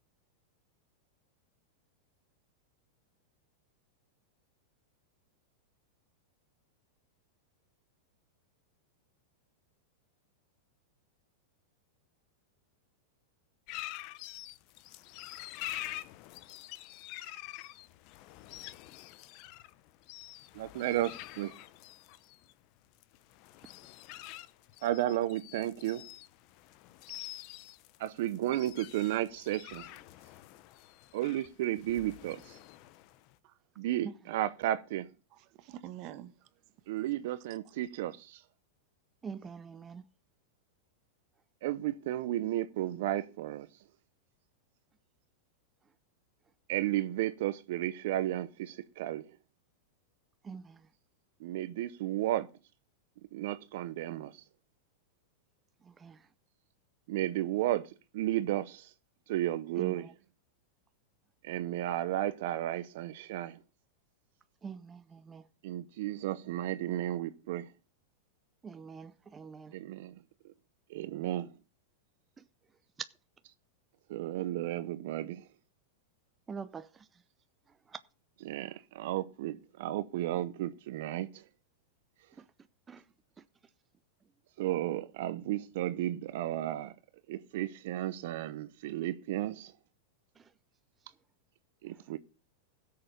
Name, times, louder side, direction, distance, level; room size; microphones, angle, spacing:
sound 1, 13.7-33.3, left 16 dB, 50° left, 0.8 m, -47 dB
voice 1, 20.5-21.5 24.8-26.0 28.0-29.9 31.1-32.4 33.8-35.1 36.9-38.4 41.6-43.7 46.7-49.2 51.4-52.5 53.3-54.3 57.1-57.9 58.1-58.9 59.3-60.1 61.4-63.6 65.6-67.7 69.7-70.1 70.9-71.5 74.1-75.4 78.4-81.4 84.6-86.9 87.3-89.7 91.8-92.2, right 14 dB, 65° right, 0.7 m, -33 dB
voice 2, 35.3-36.5 36.9-37.8, right 12 dB, 45° right, 1.2 m, -49 dB
voice 3, 39.2-40.0 50.4-50.8 56.0-56.2 59.8-59.9 64.6-65.4 68.6-69.7 76.5-76.9 82.9-83.0, right 5 dB, 20° right, 0.5 m, -44 dB
16.0 x 6.8 x 5.1 m
hypercardioid pair, 125°, 0 cm